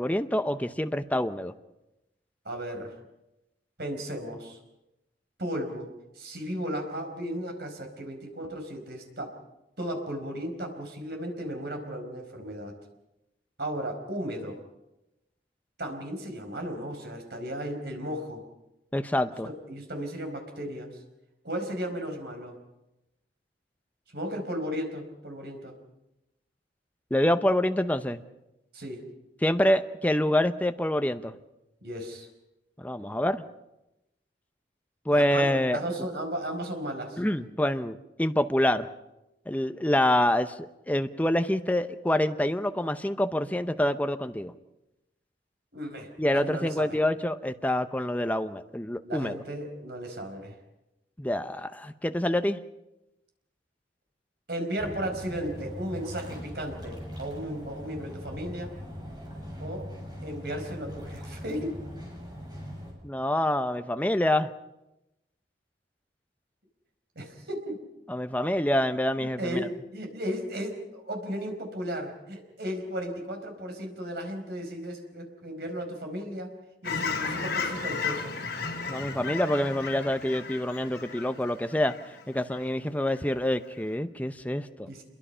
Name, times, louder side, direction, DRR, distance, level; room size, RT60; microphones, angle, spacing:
voice 1, 0.0-1.5 18.9-19.5 27.1-28.2 29.4-31.4 32.8-33.4 35.1-35.8 37.2-38.9 39.5-44.5 46.2-49.4 51.2-52.6 63.0-64.5 68.1-69.6 78.9-82.0 82.3-85.0, left 1 dB, 10° left, 9 dB, 0.7 m, -26 dB
voice 2, 2.4-2.9 3.8-4.6 5.4-5.9 6.1-9.4 9.8-12.7 13.6-14.6 15.8-18.4 19.4-21.0 21.4-22.5 24.1-25.7 28.7-29.1 31.8-32.3 35.1-37.2 45.7-47.0 49.0-50.6 54.5-58.7 59.6-59.9 60.2-61.8 67.1-67.8 69.2-76.5 76.8-78.3 84.9-85.0, equal, 65° right, 4 dB, 4.8 m, -35 dB
sound 1, 54.8-62.9, equal, 25° right, 7.2 m, -40 dB
Fowl / Chirp tweet, 76.8-82.7 83.1-83.3, left 5 dB, 70° left, 3.9 m, -34 dB
27.5 x 22.5 x 5.7 m, 0.94 s
head